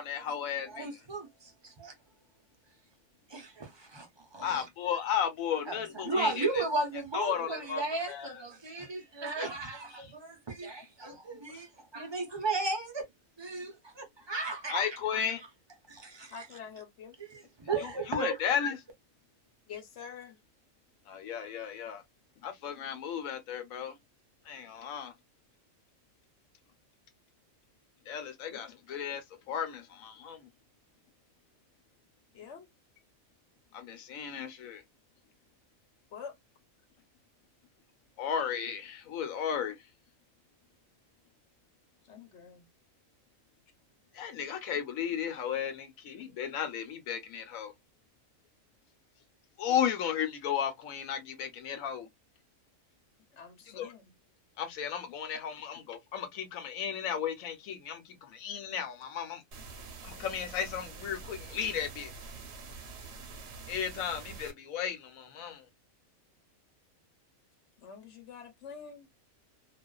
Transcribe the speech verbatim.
Ah, boy, ah, boy, nothing but weed. You the one that moved with his ass or no titties. You need some hands? Hi, Queen. How can I help you? You, you in Dallas? Yes, sir. Oh, uh, yeah, yeah, yeah. I fuck around move out there, bro. I ain't gonna lie. Dallas, they got some good ass apartments on my mama. Yeah. I've been seeing that shit. What? Ari. Who is Ari? Some girl. That nigga, I can't believe this hoe ass nigga kid. He better not let me back in that hoe. Ooh, you gonna hear me go off, Queen. I get back in that hoe. I'm saying. I'm saying I'm gonna go in that home. I'm gonna go. I'm gonna keep coming in and out where he can't kick me. I'm gonna keep coming in and out. My mom. I'm, I'm gonna come in and say something real quick and leave that bitch. Every time he better be waiting on my mama. As long as you got a plan.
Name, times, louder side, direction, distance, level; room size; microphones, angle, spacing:
voice 1, 0.0-0.9 4.4-6.6 7.1-8.4 10.0-10.1 14.7-15.4 17.8-18.8 21.1-22.0 22.4-24.0 24.5-25.1 28.1-30.5 33.7-34.8 38.2-39.8 44.1-47.7 49.6-52.1 53.7-53.9 54.6-59.4 60.0-62.1 63.7-65.6, left 8 dB, 85° left, 1.1 m, -34 dB
voice 2, 0.7-1.9 3.3-4.6 5.7-13.1 13.4-14.9 15.9-16.5 17.2-18.4, right 3 dB, 30° right, 0.5 m, -35 dB
voice 3, 16.3-17.2 19.7-20.4 28.5-28.8 32.3-32.6 36.1-36.3 42.1-42.7 53.3-54.0 67.8-69.1, left 6 dB, 65° left, 1.0 m, -46 dB
sound 1, 59.5-64.5, right 4 dB, 60° right, 0.9 m, -46 dB
2.4 x 2.3 x 2.2 m
omnidirectional pair, 1.4 m